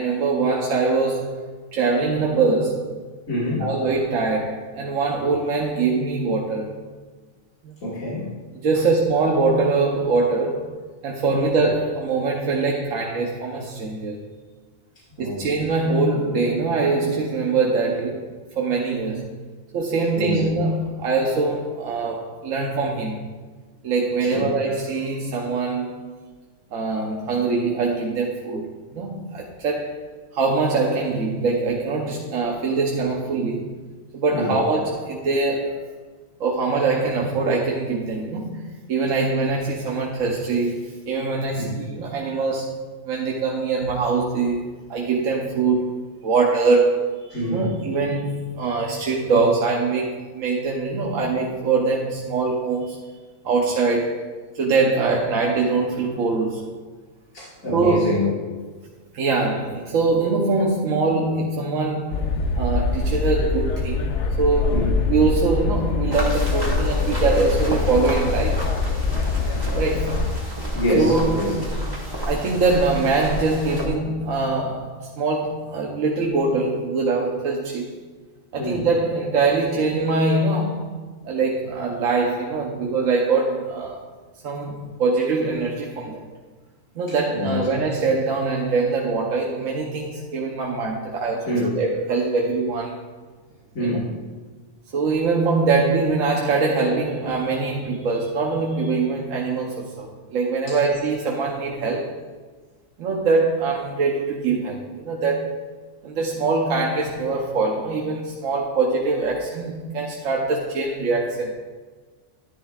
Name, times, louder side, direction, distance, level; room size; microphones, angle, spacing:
voice 1, 0.0-1.4 1.7-2.9 3.6-6.7 7.6-7.7 8.5-10.7 11.0-14.2 15.2-18.2 18.6-19.3 19.7-23.2 23.8-26.2 26.7-30.1 30.3-33.7 34.1-35.8 36.4-53.0 53.4-56.8 57.7-58.1 59.1-62.2 62.6-68.8 69.7-70.2 70.9-78.0 78.5-81.0 81.2-84.0 84.4-86.3 86.9-93.0 93.8-94.0 94.9-102.2 103.0-105.6 106.0-111.5, right 3 dB, 80° right, 1.3 m, -23 dB
voice 2, 3.3-3.7 7.8-8.3 11.3-11.5 15.2-15.5 20.1-20.5 24.2-24.5 34.3-34.6 41.6-41.7 47.3-47.7 57.3-58.3 64.7-64.9 70.7-71.5 78.6-78.9 87.3-87.6 91.5-91.7 93.8-94.1 100.7-100.8, left 1 dB, 85° left, 2.3 m, -25 dB
sound 1, 62.1-70.3, left 4 dB, 65° left, 1.0 m, -24 dB
sound 2, 66.1-73.9, equal, 15° right, 1.6 m, -29 dB
10.5 x 10.5 x 2.4 m
omnidirectional pair, 1.4 m